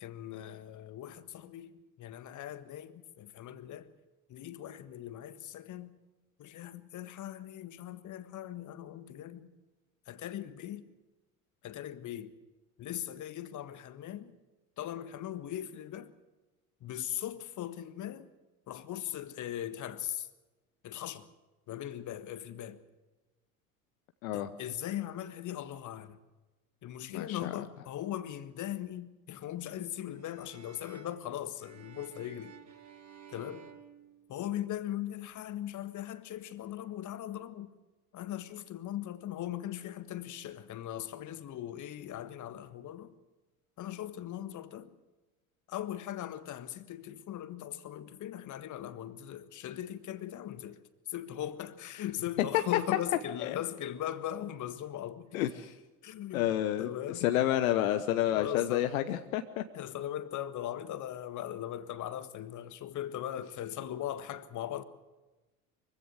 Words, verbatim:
كان آه، واحد صاحبي، يعني انا قاعد نايم في في امان الله، لقيت واحد من اللي معايا في السكن بيقول لي الحقني، مش عارف ايه، الحقني. انا قمت جري، اتاري البيت اتاري البيت لسه جاي يطلع من الحمام، طلع من الحمام ويقفل الباب، بالصدفة ما راح بص ات- اه، اتهرس، اتحشر ما بين الباب اه، في الباب. اه. ازاي عملها دي الله اعلم. المشكله ما ان هو شاء الله. هو بيندهني هو مش عايز يسيب الباب، عشان لو ساب الباب خلاص البورصه هيجري. تمام. فهو بيندهني يقول لي الحقني، مش عارف ايه، هات شبشب اضربه وتعالى اضربه. انا شفت المنظر ده، هو ما كانش في حد تاني في الشقه، كان اصحابي نزلوا ايه قاعدين على القهوه بره. انا شفت المنظر ده، اول حاجه عملتها مسكت التليفون ورميته على اصحابي، انتوا فين؟ احنا قاعدين على القهوه. نزلت- شديت الكاب بتاعي ونزلت، سبت هو سبت هو ماسك ال- ماسك الباب بقى ومزوم على التليفون. آه، تمام. سلام انا بقى، سلام مش عايز اي خلاص. حاجة. يا سلام انت يا ابن العبيط، انا بقى لما انت مع نفسك بقى، شوف انت بقى تسلوا بعض، حكوا مع بعض.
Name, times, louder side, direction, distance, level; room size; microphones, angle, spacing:
voice 1, 0.0-3.9 4.3-6.0 6.4-9.5 10.1-10.9 11.6-12.3 12.8-14.3 14.8-16.1 16.8-18.3 18.7-20.3 20.8-21.3 21.7-22.8 24.3-26.2 26.8-32.6 33.3-33.7 34.3-37.7 38.1-43.1 43.8-44.9 45.7-50.8 51.1-55.4 56.0-56.5 56.8-57.3 58.3-58.9 59.7-64.8, left 11 dB, 40° left, 1.6 m, -39 dB
voice 2, 27.1-27.5 53.4-53.6 55.3-55.7 56.3-56.9 57.2-59.6, left 12 dB, 65° left, 1.1 m, -29 dB
sound 1, 30.1-34.7, right 7 dB, 40° right, 2.8 m, -54 dB
24.0 x 16.0 x 8.1 m
figure-of-eight pair, 65°, 44 cm